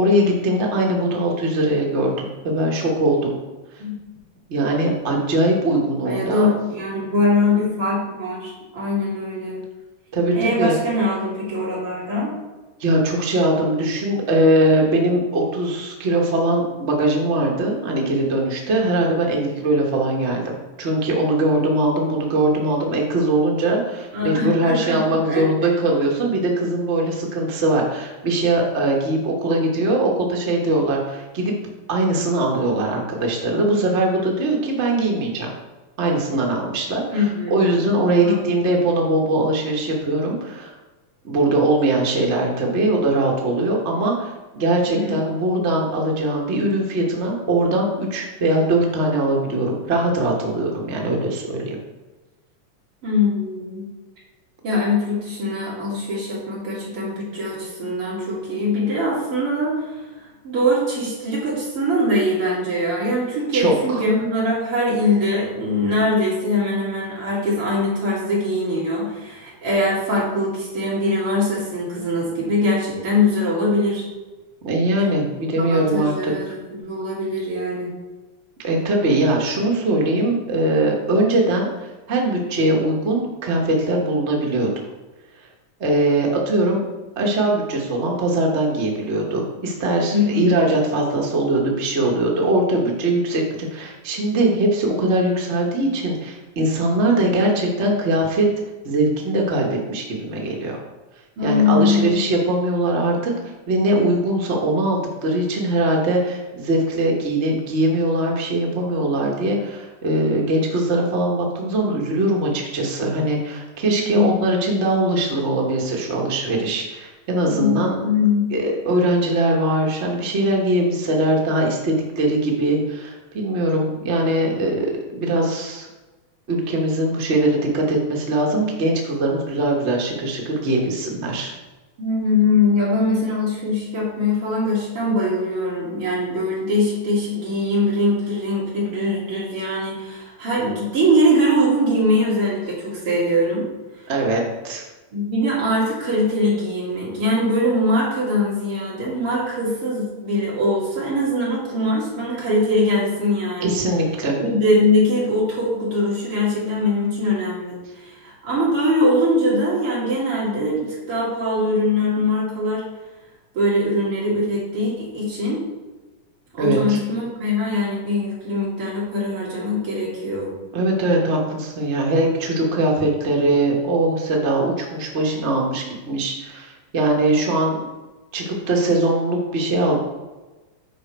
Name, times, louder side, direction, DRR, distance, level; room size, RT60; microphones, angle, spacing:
voice 1, 0.0-3.3 4.5-6.5 10.1-10.7 12.8-31.5 31.9-35.5 36.0-40.7 41.2-51.8 63.5-63.7 74.6-76.3 78.6-84.7 85.8-86.8 87.2-98.5 98.8-100.8 101.4-103.3 103.7-118.1 118.5-124.9 125.1-125.9 126.5-131.5 144.1-144.8 153.6-154.4 166.6-167.0 170.7-177.9 178.3-180.0, right 1 dB, 70° right, -1 dB, 0.6 m, -21 dB
voice 2, 6.0-9.6 10.3-12.3 24.1-25.4 37.1-38.6 44.9-45.2 53.0-53.9 54.6-60.0 60.4-74.1 75.6-77.9 90.1-90.5 101.4-102.2 113.9-114.4 117.4-118.5 132.0-143.7 145.1-153.8 154.4-162.8 163.5-165.6 166.5-170.5, left 1 dB, 45° right, -6 dB, 3.6 m, -22 dB
9.1 x 5.1 x 4.6 m, 1.2 s
omnidirectional pair, 3.5 m